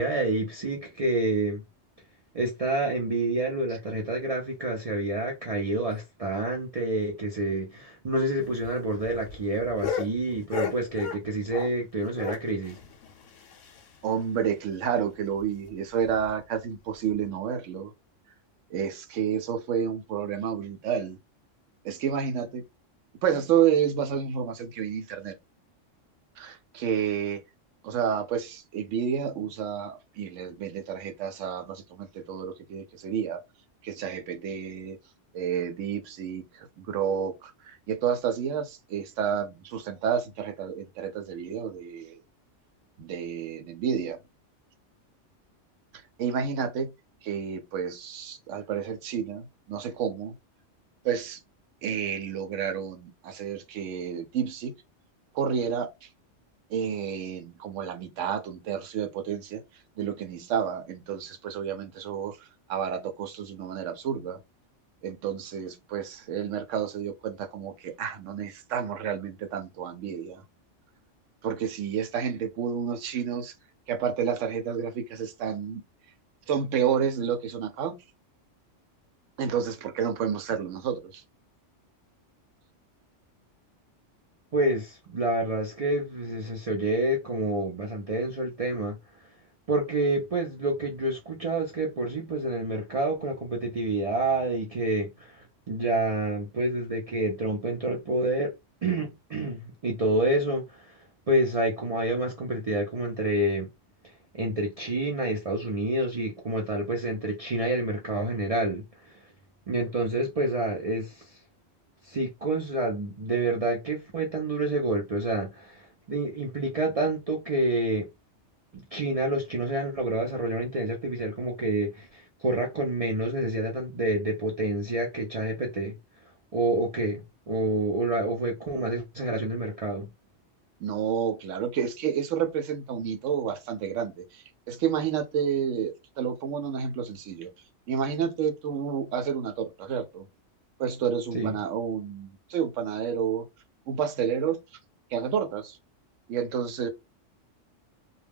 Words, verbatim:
de DeepSeek que esta Nvidia, lo de las tarjetas gráficas, se había caído bastante, que se, no sé si se pusieron al borde de la quiebra o así, pero pues que, que, que sí se tuvieron una crisis. Hombre, claro que lo vi. Eso era casi imposible no verlo. Es que eso fue un problema brutal. Es que imagínate, pues esto es basado en información que vi en internet, que, o sea, pues Nvidia usa y les vende tarjetas a básicamente todo lo que tiene que sería, que es ChatGPT, eh, DeepSeek, Grok, y todas estas I As están sustentadas en tarjetas, en tarjetas de video de, de, de Nvidia. E imagínate que, pues, al parecer China, no sé cómo, pues, eh, lograron hacer que DeepSeek corriera en como la mitad, un tercio de potencia de lo que necesitaba. Entonces, pues, obviamente eso abarató costos de una manera absurda. Entonces, pues, el mercado se dio cuenta como que, ah, no necesitamos realmente tanto a Nvidia. Porque si esta gente pudo, unos chinos, que aparte las tarjetas gráficas están, son peores de lo que son acá, entonces, ¿por qué no podemos hacerlo nosotros? Pues la verdad es que pues, se, se oye como bastante denso el tema, porque pues lo que yo he escuchado es que por sí pues en el mercado con la competitividad y que ya pues desde que Trump entró al poder y todo eso, pues hay como hay más competitividad como entre, entre China y Estados Unidos y como tal pues entre China y el mercado general. Y entonces pues ah, es sí, o sea, de verdad que fue tan duro ese golpe, o sea, de- implica tanto que China, los chinos hayan logrado desarrollar una inteligencia artificial como que corra con menos necesidad de, tan- de- de potencia que ChatGPT, o, o qué, o, o, la- o fue como más exageración del mercado. No, claro que es que eso representa un hito bastante grande. Es que imagínate, te lo pongo en un ejemplo sencillo. Imagínate tú hacer una torta, ¿cierto? Pues tú eres un, Sí, pana- un, sí, un panadero, un pastelero que hace tortas. Y entonces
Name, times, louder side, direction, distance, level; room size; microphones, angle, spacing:
voice 1, 0.0-1.6 2.3-12.8 84.5-89.0 89.7-98.5 98.8-101.0 101.3-103.7 104.3-108.8 109.1-109.2 109.7-111.3 112.0-118.1 118.7-125.9 126.5-127.2 127.5-130.1 141.3-141.5, right 2 dB, 55° right, 0.4 m, -28 dB
Dog bark with echo and splash, 8.4-11.8 12.1-14.1 14.4-14.5 14.8-14.9 15.3-15.4 16.0-16.3 17.1-17.2, left 8 dB, 85° left, 1.0 m, -35 dB
voice 2, 14.0-17.9 18.7-21.2 21.8-22.6 23.2-25.4 26.4-27.4 27.8-33.4 33.8-35.0 35.3-42.2 43.0-44.2 46.2-46.9 47.2-50.3 51.0-51.4 51.8-54.7 55.3-56.1 56.7-59.6 60.0-64.4 65.0-70.4 71.4-73.5 73.9-75.8 76.5-78.0 79.4-81.2 130.8-137.5 137.9-140.3 140.8-143.5 143.9-144.6 145.1-145.8 146.3-146.9, right 8 dB, 80° right, 0.9 m, -30 dB
2.2 x 2.2 x 3.3 m
omnidirectional pair, 1.3 m